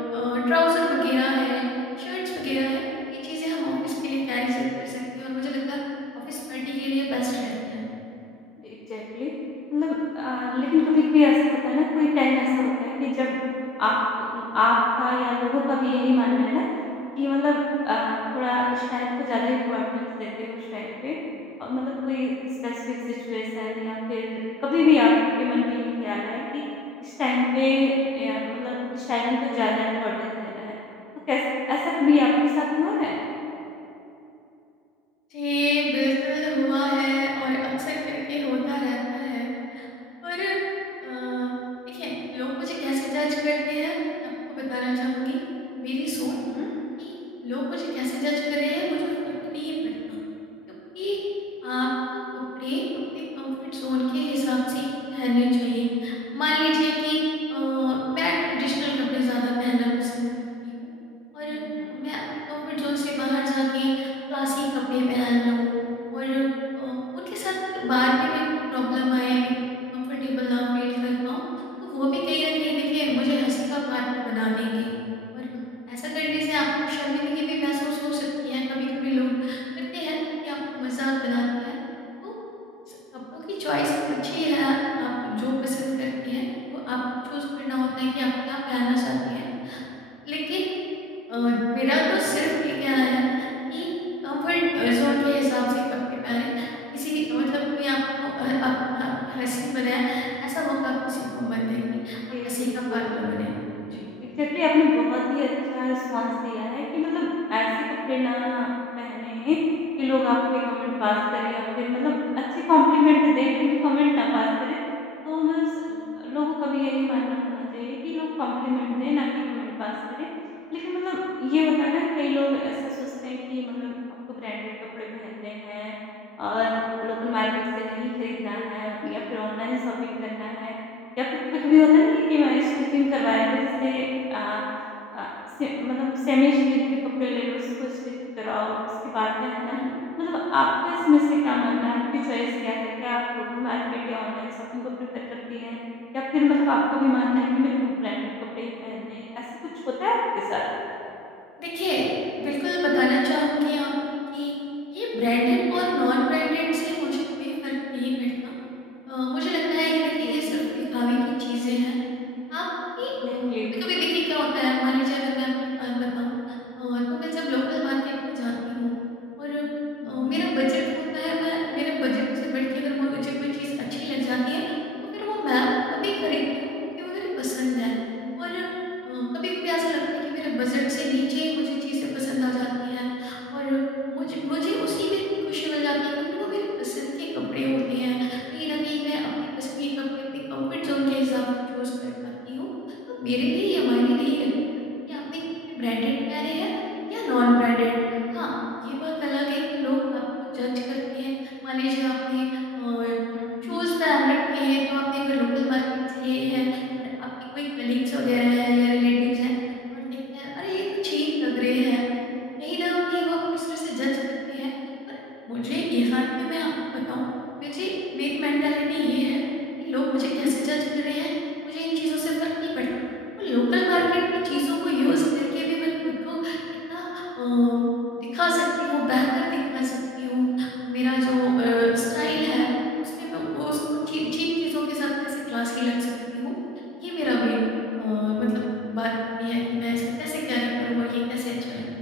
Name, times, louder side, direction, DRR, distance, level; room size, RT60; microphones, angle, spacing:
voice 1, 0.1-1.7 2.0-2.8 3.1-5.8 6.1-7.8 35.3-39.9 40.2-40.6 41.0-41.5 41.9-45.4 45.8-46.4 47.0-47.1 47.4-50.2 50.9-51.2 51.6-52.8 53.1-60.3 60.6-60.7 61.3-61.6 61.9-65.7 66.1-66.5 66.8-68.4 68.7-69.5 69.9-71.4 71.8-74.9 75.3-75.5 75.9-80.2 80.4-81.8 82.2-82.3 82.9-89.8 90.2-90.7 91.3-93.9 94.2-103.5 103.9-104.0 139.6-139.9 151.6-152.0 152.4-154.5 154.9-158.5 159.1-162.0 162.5-162.7 163.0-168.9 169.4-169.7 170.0-174.7 175.0-177.9 178.4-178.7 179.0-183.8 184.1-191.5 191.7-192.7 193.1-194.5 195.1-195.4 195.7-196.7 197.1-198.0 198.3-198.5 198.8-203.2 203.6-205.8 206.1-207.3 207.5-209.5 209.9-210.1 210.3-212.1 212.6-214.7 215.1-215.2 215.5-217.2 217.6-219.4 219.8-221.3 221.6-222.9 223.4-226.6 226.9-227.9 228.3-232.7 233.0-236.5 237.0-237.7 238.0-241.8, left 1 dB, 45° left, -3 dB, 1.5 m, -26 dB
voice 2, 8.6-9.3 9.7-13.4 13.8-14.0 14.3-16.6 17.2-21.2 21.6-22.3 22.6-26.6 27.0-30.7 31.3-33.2 46.4-46.7 61.5-62.0 102.3-103.2 103.5-103.6 104.2-107.7 108.1-108.7 109.0-109.6 110.0-114.8 115.2-120.3 120.7-123.9 124.3-124.7 125.0-125.9 126.4-127.5 127.8-130.7 131.2-134.6 135.1-135.3 135.6-138.8 139.0-139.8 140.2-145.8 146.1-149.4 149.9-150.2 150.5-150.6 160.2-160.5 163.2-163.8 170.0-170.4 194.4-194.6 203.3-203.8 220.1-220.5, left 3 dB, 25° left, -3 dB, 0.6 m, -24 dB
sound 1, 103.0-106.3 106.6-106.8, right 5 dB, 35° right, 0.8 m, -44 dB
5.6 x 5.2 x 4.9 m, 2.8 s
cardioid pair, 165°, 0 cm